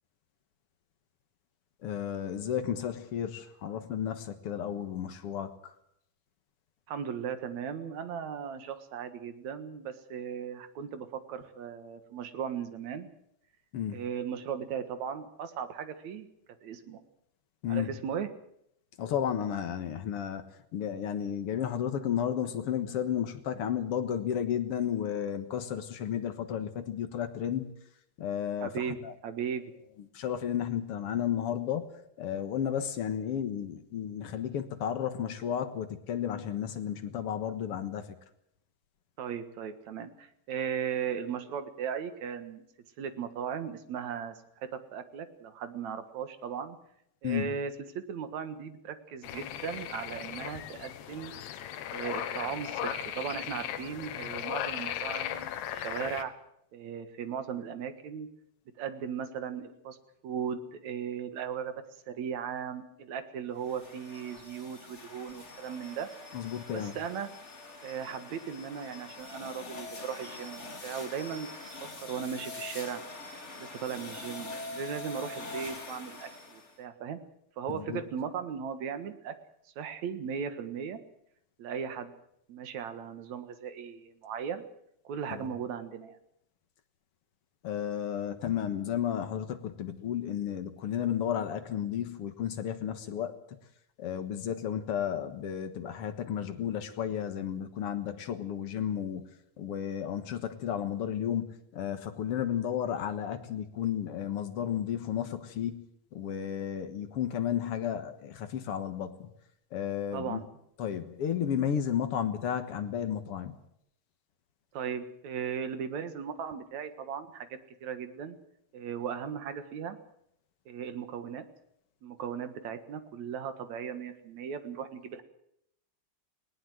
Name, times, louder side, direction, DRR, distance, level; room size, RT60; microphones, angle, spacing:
voice 1, 1.8-5.7 13.7-14.0 17.6-17.9 19.0-20.4 20.7-27.7 28.2-29.1 30.1-31.9 32.2-38.1 47.2-47.5 66.3-67.0 77.7-78.0 85.3-85.5 87.6-93.3 94.0-99.3 99.6-105.8 106.1-109.3 109.7-110.4 110.8-113.6, left 9 dB, 65° left, 8 dB, 1.4 m, -33 dB
voice 2, 6.9-13.1 13.9-16.3 16.6-17.0 17.7-18.3 28.6-29.7 39.2-42.6 43.0-46.8 47.2-51.3 51.9-56.3 56.7-58.3 58.8-60.0 60.2-61.7 62.1-66.1 66.7-67.3 67.8-71.5 71.8-73.0 73.6-77.2 77.6-79.3 79.8-81.0 81.6-82.1 82.5-84.6 85.0-86.2 110.1-110.4 114.7-118.4 118.7-120.0 120.7-121.4 122.0-125.2, right 7 dB, 55° right, 10 dB, 2.4 m, -37 dB
sound 1, 49.2-56.2, left 11 dB, 85° left, 3.4 m, -37 dB
sound 2, 63.6-76.8, left 3 dB, 25° left, 1.7 m, -44 dB
20.0 x 19.0 x 7.9 m, 0.75 s
omnidirectional pair, 4.7 m